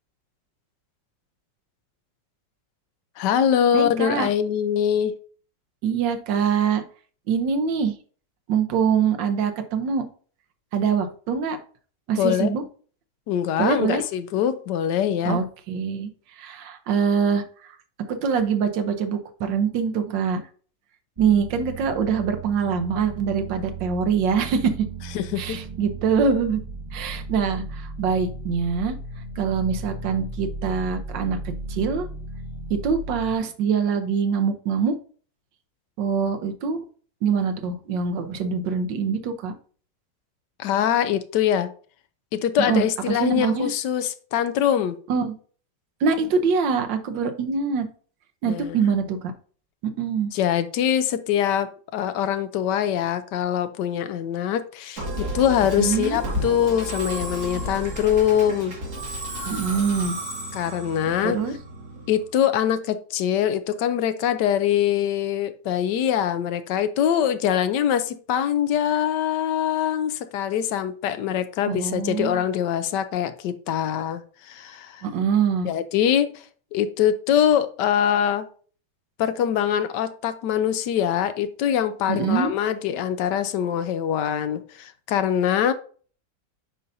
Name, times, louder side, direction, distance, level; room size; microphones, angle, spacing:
voice 1, 3.2-5.1 12.2-12.5 13.3-15.4 25.1-25.6 40.6-41.7 42.3-45.0 48.4-48.8 50.3-58.7 60.5-61.4 62.1-75.0 75.6-76.3 76.7-78.5 79.2-85.7, left 9 dB, 75° left, 1.2 m, -23 dB
voice 2, 3.7-4.3 5.8-6.8 7.3-8.0 8.5-10.0 10.7-11.6 12.1-12.6 13.6-14.0 15.2-20.4 21.2-24.9 25.4-26.6 26.9-28.9 29.4-31.4 31.7-32.1 32.7-34.9 36.0-36.8 37.2-39.5 42.7-43.7 45.1-45.3 46.0-47.9 48.4-49.3 50.0-50.3 55.8-56.2 59.5-60.2 61.2-61.5 71.7-72.4 75.0-75.7 82.1-82.5, right 6 dB, 85° right, 1.6 m, -24 dB
sound 1, 21.2-33.3, right 2 dB, 20° right, 1.3 m, -36 dB
Musical instrument, 55.0-62.3, equal, 60° right, 2.5 m, -32 dB
8.4 x 5.4 x 2.6 m
omnidirectional pair, 1.9 m